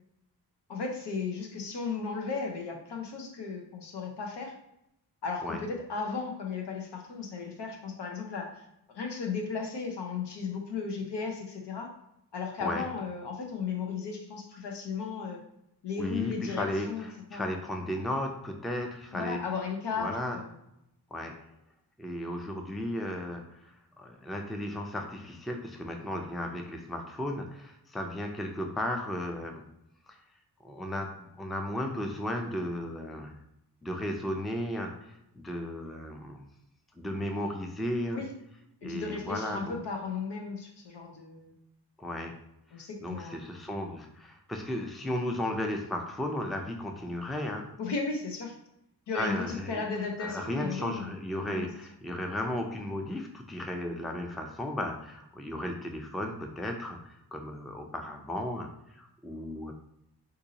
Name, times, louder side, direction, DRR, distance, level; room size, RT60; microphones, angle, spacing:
voice 1, 0.7-4.6 5.2-8.6 8.9-11.9 12.3-15.4 15.8-17.5 19.1-20.6 38.1-38.3 38.8-41.5 42.7-43.5 47.8-48.5 49.1-51.1 51.4-51.7, left 5 dB, 90° left, 1 dB, 0.8 m, -35 dB
voice 2, 16.0-19.4 20.0-20.4 21.1-21.3 22.0-29.6 30.1-30.2 30.6-33.3 33.8-36.4 37.0-38.2 38.8-39.8 42.0-42.3 43.0-47.7 49.1-49.8 50.2-58.7 58.9-59.7, left 1 dB, ahead, 3 dB, 0.3 m, -35 dB
2.7 x 2.7 x 3.9 m, 0.82 s
wide cardioid pair, 105°, 40 cm